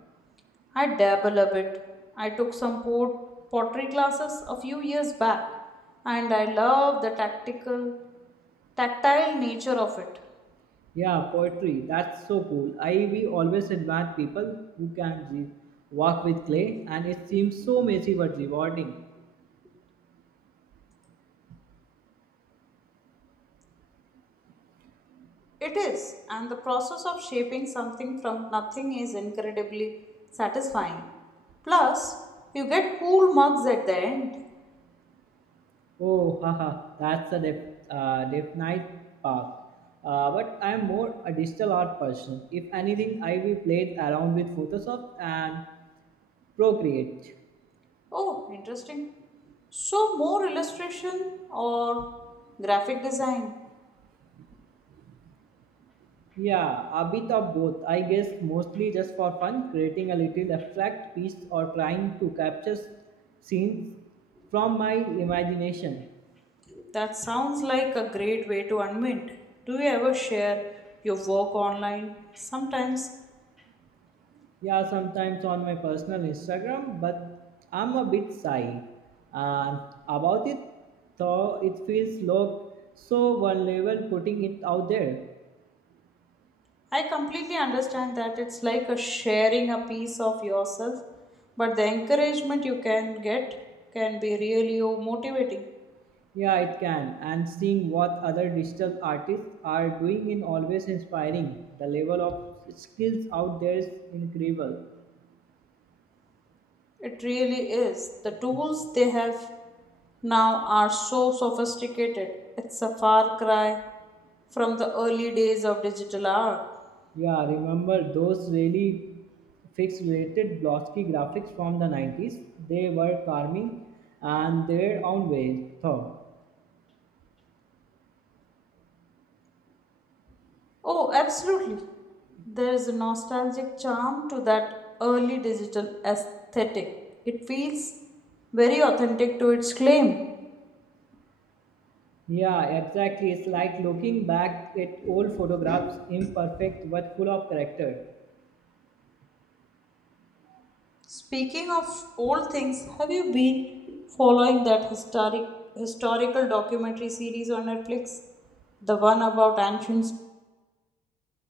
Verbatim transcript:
I dabble a bit. I took some pot- pottery classes a few years back, and I love the tactical, tactile nature of it. Yeah, poetry. That's so cool. I we always admire people who can re- work with clay, and it seems so messy but rewarding. It is, and the process of shaping something from nothing is incredibly satisfying. Plus, you get cool mugs at the end. Oh, haha, that's a def, uh, definite path. Uh, but I'm more a digital art person. If anything, I will played around with Photoshop and Procreate. Oh, interesting. So, more illustration or graphic design? Yeah, a bit of both. I guess mostly just for fun, creating a little abstract piece or trying to capture scenes from my imagination. That sounds like a great way to unwind. Do you ever share your work online? Sometimes. Yeah, sometimes on my personal Instagram, but I'm a bit shy uh, about it, though it feels look so vulnerable putting it out there. I completely understand that it's like a sharing a piece of yourself, but the encouragement you can get can be really motivating. Yeah, it can, and seeing what other digital artists are doing is always inspiring. The level of skills out there is incredible. It really is. The tools they have now are so sophisticated. It's a far cry from the early days of digital art. Yeah, remember those really fixed rated glossy graphics from the nineties? They were charming and their own way, though. Oh, absolutely. There is a nostalgic charm to that early digital aesthetic. It feels very authentic to its claim. Yeah, exactly. It's like looking back at old photographs, imperfect but full of character. Speaking of old things, have you been following that historic historical documentary series on Netflix? The one about ancient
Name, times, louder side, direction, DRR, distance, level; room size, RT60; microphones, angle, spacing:
voice 1, 0.7-1.6 2.2-3.1 3.5-5.4 6.0-7.3 7.6-7.9 8.8-10.1 25.6-29.9 30.4-31.0 31.7-32.1 32.5-34.3 48.1-49.0 49.7-52.0 52.6-53.5 65.2-65.3 66.7-69.2 69.7-70.6 71.0-72.1 72.5-73.1 86.9-90.9 91.6-93.4 93.9-95.6 107.0-109.3 110.2-112.3 112.8-113.8 114.6-116.6 130.8-131.8 132.5-134.6 135.0-136.2 136.5-136.9 137.5-137.8 138.5-140.2 145.0-145.3 145.6-145.8 151.1-153.6 153.9-155.4 155.8-158.0 158.8-160.1, left 1 dB, ahead, 3 dB, 1.8 m, -25 dB
voice 2, 10.9-15.5 15.9-18.9 36.0-38.9 39.2-39.6 40.0-45.6 46.6-47.3 56.4-62.8 63.5-63.9 64.5-66.0 74.6-77.3 77.7-78.8 79.3-79.8 80.1-80.6 81.2-82.6 83.0-85.3 96.3-102.4 102.7-104.8 117.1-119.0 119.8-123.8 124.2-126.1 142.3-148.0 150.5-150.6, right 9 dB, 60° right, 10 dB, 0.6 m, -27 dB
15.5 x 10.5 x 2.9 m, 1.2 s
cardioid pair, 110°, 17 cm